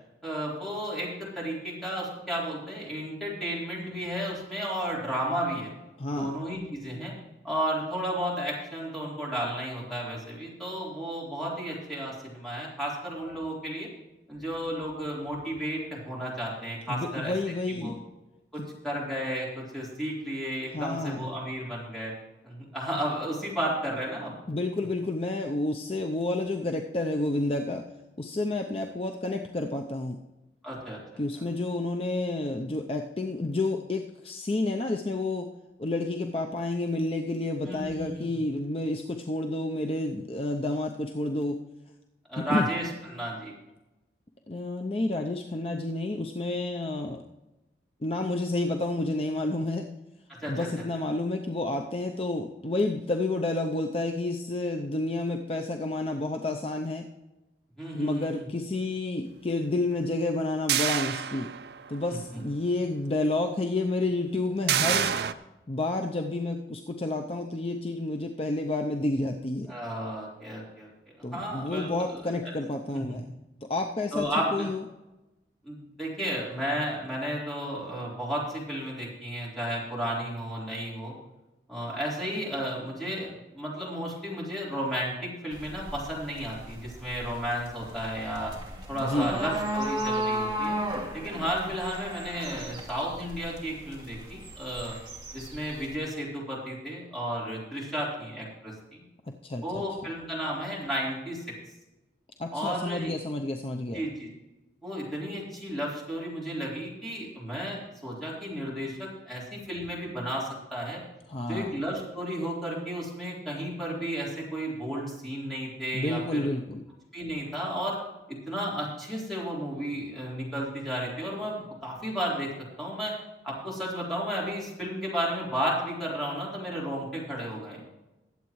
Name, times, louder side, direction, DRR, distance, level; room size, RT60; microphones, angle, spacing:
voice 1, 0.2-5.7 6.1-7.1 7.4-13.9 14.3-17.4 17.7-17.9 18.5-22.1 22.4-24.3 30.6-31.0 31.3-31.4 37.6-38.4 42.3-43.5 50.3-50.7 57.8-58.5 62.1-62.4 69.7-72.5 72.9-73.2 74.1-74.7 75.6-81.1 81.7-88.5 88.9-90.8 91.1-94.9 95.3-99.0 99.6-101.4 102.5-103.2 103.9-104.3 104.8-111.0 111.5-116.5 117.1-118.0 118.3-122.5 122.8-123.1 123.4-127.8, equal, ahead, -7 dB, 3.8 m, -33 dB
voice 2, 6.0-6.3 16.9-18.0 18.6-18.7 20.7-21.3 24.5-27.8 28.2-30.2 31.2-35.5 35.8-41.6 42.4-42.7 44.5-47.2 48.0-49.9 50.5-57.1 57.9-61.5 61.9-65.2 65.7-69.7 71.2-73.3 73.7-74.3 74.5-74.8 89.0-89.3 99.3-99.8 102.4-104.0 111.3-111.8 115.9-116.8, left 2 dB, 35° left, 3 dB, 0.6 m, -30 dB
sound 1, 60.7-62.0 62.4-62.5 64.7-65.3, right 9 dB, 65° right, 0.5 m, -27 dB
sound 2, 85.5-95.9, right 1 dB, 25° right, 2.2 m, -35 dB
22.0 x 8.1 x 3.1 m, 1.0 s
head